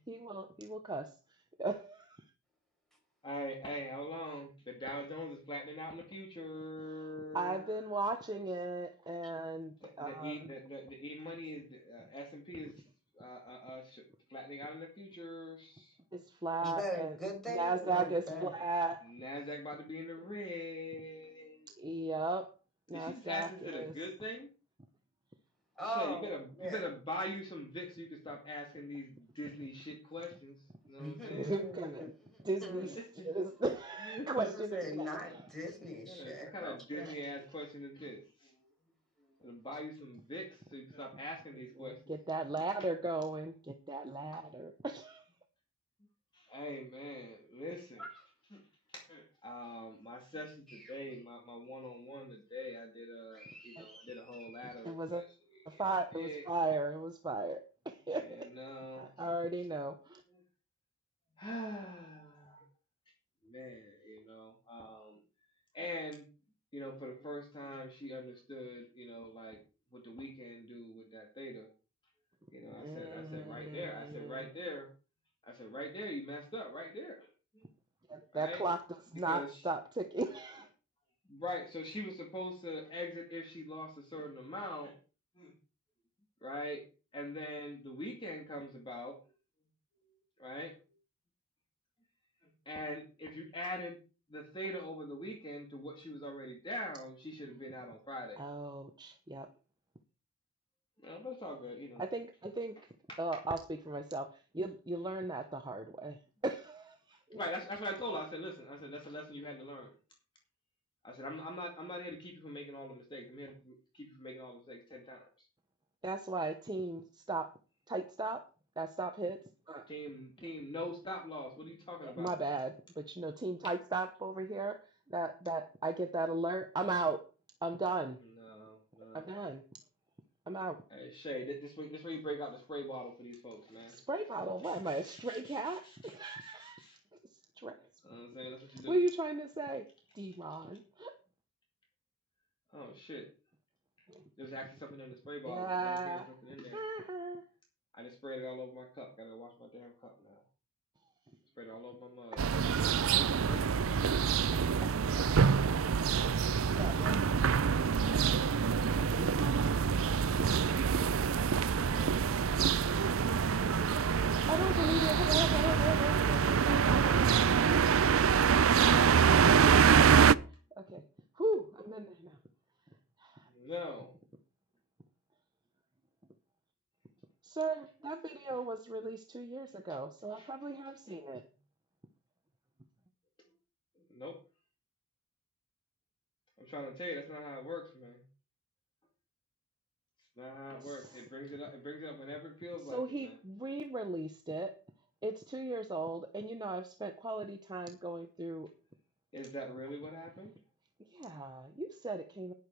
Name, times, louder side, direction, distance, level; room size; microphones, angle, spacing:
voice 1, 0.1-1.1 1.6-2.2 7.3-10.5 16.1-17.2 17.5-19.0 21.8-22.5 22.9-23.9 31.3-32.1 32.4-33.0 33.2-35.5 37.1-37.2 41.8-45.2 53.8-53.9 54.8-55.2 55.7-58.5 59.0-60.2 72.8-74.4 78.1-78.8 79.1-80.7 98.4-99.5 102.0-102.8 103.2-107.4 116.0-117.5 117.9-118.5 118.8-119.9 122.0-127.3 127.6-128.2 129.1-129.6 130.5-130.8 133.9-136.9 137.6-137.8 138.9-139.9 140.1-141.1 144.1-144.2 145.5-146.3 146.7-147.4 152.3-152.8 154.5-156.5 156.8-157.3 158.9-159.6 164.2-171.0 171.4-172.4 173.2-173.5 177.4-181.4 190.8-191.2 192.9-194.8 195.2-198.7 201.1-202.5, right 2 dB, 20° right, 0.9 m, -37 dB
voice 2, 3.2-7.8 9.8-12.8 13.1-14.0 14.3-16.0 19.1-21.7 22.9-24.5 25.8-31.5 32.7-33.3 34.0-34.8 36.1-38.7 39.3-42.1 44.3-44.4 46.3-48.0 48.5-48.6 48.9-55.3 55.5-55.8 56.1-56.4 58.1-59.3 61.4-62.7 63.4-65.2 65.7-66.2 66.7-69.6 69.9-71.7 72.5-74.9 75.4-77.3 77.5-77.7 78.3-78.6 79.3-79.6 81.3-85.0 85.4-85.5 86.4-86.8 87.1-89.2 90.4-90.8 92.4-94.0 94.3-98.5 101.0-102.0 103.1-103.4 107.3-109.9 111.0-115.5 119.9-122.4 123.6-123.7 128.4-129.3 130.9-134.0 134.6-137.0 138.0-139.0 142.7-143.3 144.4-146.8 147.9-150.4 151.6-152.4 152.8-154.7 159.7-159.8 161.7-164.3 173.5-174.1 180.3-180.5 181.1-181.2 184.0-184.4 186.6-188.2 190.2-193.4 199.3-200.6, left 1 dB, 20° left, 2.3 m, -44 dB
voice 3, 16.6-18.6 25.8-26.3 26.6-26.8 31.0-32.9 34.4-37.1 48.0-48.1 50.7-50.9 53.3-54.7, equal, ahead, 5.8 m, -42 dB
sound 1, 152.4-170.3, right 6 dB, 65° right, 0.5 m, -26 dB
12.0 x 10.5 x 4.7 m
head